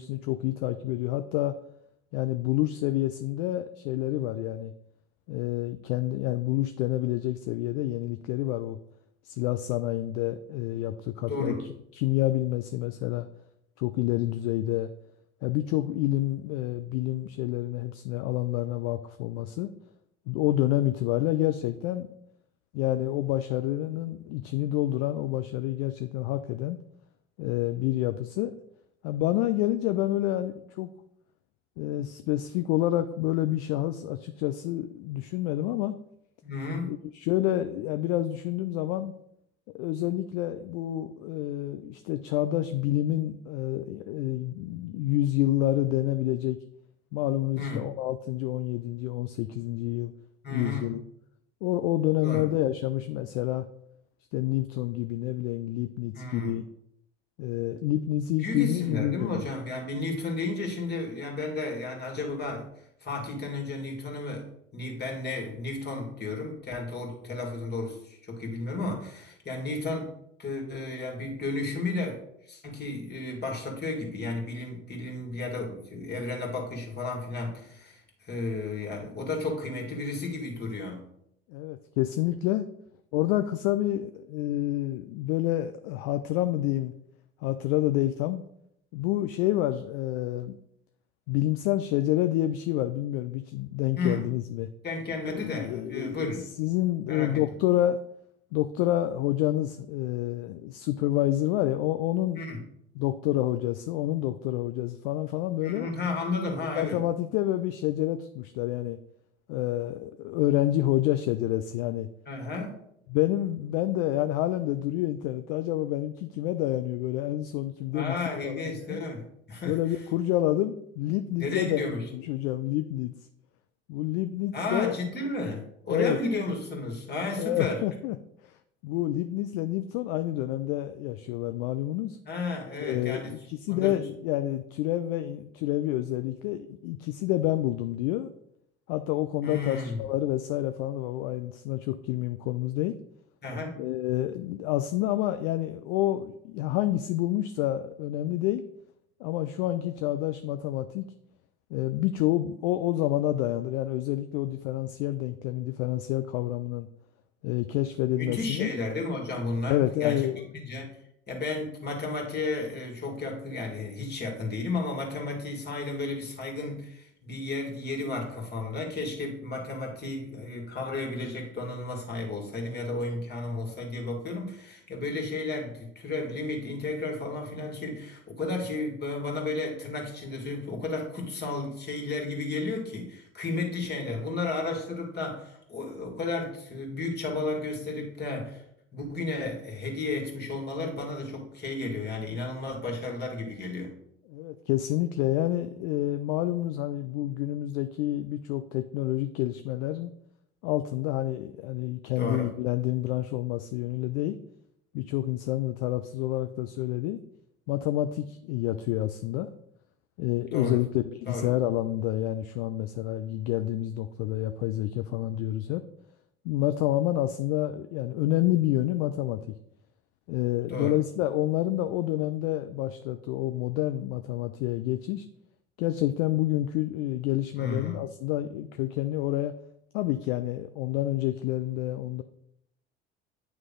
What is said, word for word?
çok iyi takip ediyor. Hatta yani buluş seviyesinde şeyleri var yani e, kendi yani buluş denebilecek seviyede yenilikleri var o silah sanayinde e, yaptığı katkı. Kimya bilmesi mesela çok ileri düzeyde. Yani birçok ilim, e, bilim şeylerine hepsine alanlarına vakıf olması o dönem itibariyle gerçekten yani o başarının içini dolduran, o başarıyı gerçekten hak eden e, bir yapısı. Yani bana gelince ben öyle yani çok e, spesifik olarak böyle bir şahıs açıkçası düşünmedim ama Hı. şöyle yani biraz düşündüğüm zaman özellikle bu e, işte çağdaş bilimin e, e, yüzyılları denebilecek malumunuz işte on altıncı, on yedinci, on sekizinci yıl yüzyıl. O, o dönemlerde yaşamış mesela işte Newton gibi ne bileyim Leibniz gibi. E, Leibniz'i hiç Büyük isimler değil mi bilmiyorum. hocam? Yani bir Newton deyince şimdi yani ben de yani acaba Fatih'ten önce Newton'u mu Ni- ben ne Newton diyorum. Yani doğru, telaffuzun doğrusu çok iyi bilmiyorum ama yani Newton e, e, yani bir dönüşümü de sanki e, başlatıyor gibi. Yani bilim bilim ya da evrene bakışı falan filan e, yani o da çok kıymetli birisi gibi duruyor. Evet, kesinlikle. Orada kısa bir e, böyle hatıra mı diyeyim, hatıra da değil tam. Bu şey var, e, bilimsel şecere diye bir şey var. Bilmiyorum hiç denk Hı. geldiniz mi? Denk gelmedi de e, E, buyurun Sizin e, merak ettim. doktora doktora hocanız e, supervisor var ya, o, onun doktora hocası, onun doktora hocası falan falan Hı. böyle. Ha, anladım ha evet. Matematikte böyle bir şecere tutmuşlar yani e, öğrenci hoca şeceresi yani Aha. benim ben de yani halen de duruyor internette acaba benimki kime dayanıyor böyle en son kimde Ha, bitirdi falan ilginç değil diye mi? böyle bir kurcaladım Nereye Leibniz'e gidiyormuş? dayanıyormuş hocam Leibniz bu Leibniz Aa, de ciddi mi? Oraya mı evet gidiyormuşsunuz? Ha, süper. bu Leibniz ile Newton aynı dönemde yaşıyorlar malumunuz. Ha, evet Ee, yani ikisi onda de bir yani türev ve türevi özellikle ikisi de ben buldum diyor. Hatta o konuda Hmm. tartışmaları vesaire falan da var. O ayrıntısına çok girmeyeyim konumuz değil. Aha. Ee, aslında ama yani o hangisi bulmuşsa önemli değil. Ama şu anki çağdaş matematik e, birçoğu o, o zamana dayanır. Yani özellikle o diferansiyel denklemin, diferansiyel kavramının e, Müthiş keşfedilmesine. şeyler değil mi hocam bunlar? Evet yani Gerçekten bence. Ya ben matematiğe e, çok yakın yani hiç yakın değilim ama matematiği sahiden böyle bir saygın bir yer, yeri var kafamda. Keşke matematiği e, kavrayabilecek donanıma sahip olsaydım ya da o imkanım olsaydı diye bakıyorum. Ya böyle şeyler türev, limit, integral falan filan şey o kadar şey bana böyle tırnak içinde söyleyeyim o kadar kutsal şeyler gibi geliyor ki kıymetli şeyler. Bunları araştırıp da o, o kadar büyük çabalar gösterip de bugüne hediye etmiş olmalar bana da çok şey geliyor. Yani inanılmaz başarılar gibi geliyor. Evet, kesinlikle yani e, malumunuz hani bu günümüzdeki birçok teknolojik gelişmelerin altında hani hani kendi Doğru. ilgilendiğim branş olması yönüyle değil birçok insanın da tarafsız olarak da söylediği matematik yatıyor aslında. E, Doğru. özellikle bilgisayar Doğru. alanında yani şu an mesela geldiğimiz noktada yapay zeka falan diyoruz hep. Bunlar tamamen aslında yani önemli bir yönü matematik. Ee, Doğru. Dolayısıyla onların da o dönemde başlattığı o modern matematiğe geçiş gerçekten bugünkü e, gelişmelerin Hmm. aslında kökenli oraya tabii ki yani ondan öncekilerinde ondan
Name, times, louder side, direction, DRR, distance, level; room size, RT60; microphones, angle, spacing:
voice 1, 0.0-1.6 2.1-4.7 5.3-8.8 9.2-11.5 11.9-13.3 13.8-14.9 15.4-19.7 20.3-22.1 22.7-26.8 27.4-28.5 29.0-30.9 31.8-36.0 36.9-39.1 39.7-46.6 47.1-50.1 50.5-51.0 51.6-53.7 54.3-56.6 57.4-59.4 81.5-82.7 83.1-86.9 87.4-88.4 88.9-90.6 91.3-94.7 95.3-98.0 98.5-102.4 103.0-105.9 106.8-109.0 109.5-112.1 113.1-118.2 118.4-119.0 119.6-121.8 122.1-123.1 123.9-125.0 125.9-126.2 127.4-128.2 128.4-128.5 128.8-132.2 132.8-138.3 138.9-142.9 143.8-148.6 149.2-151.1 151.7-156.9 157.4-158.7 159.7-160.5 160.8-160.9 194.3-200.1 200.6-204.4 204.9-207.2 207.7-209.5 210.2-215.8 216.4-219.4 220.3-225.2 225.8-229.5 229.9-232.2, left 14 dB, 60° left, 9 dB, 0.5 m, -28 dB
voice 2, 11.3-11.7 36.4-36.9 47.6-47.9 50.4-50.9 52.2-52.5 56.1-56.6 58.4-62.7 63.0-70.1 70.4-81.0 94.0-94.3 94.8-96.5 97.1-97.4 102.4-102.6 105.6-107.0 112.3-112.8 117.9-119.8 121.4-122.1 124.5-127.8 132.2-133.3 133.7-133.9 139.4-140.0 143.4-143.7 158.1-160.3 160.5-161.0 161.3-188.6 188.9-193.9 202.2-202.5 210.5-210.8 211.3-211.5 220.7-221.0 227.6-228.0, left 3 dB, 30° left, 0 dB, 2.0 m, -33 dB
9.3 x 3.1 x 3.7 m, 0.74 s
figure-of-eight pair, 60°, 32 cm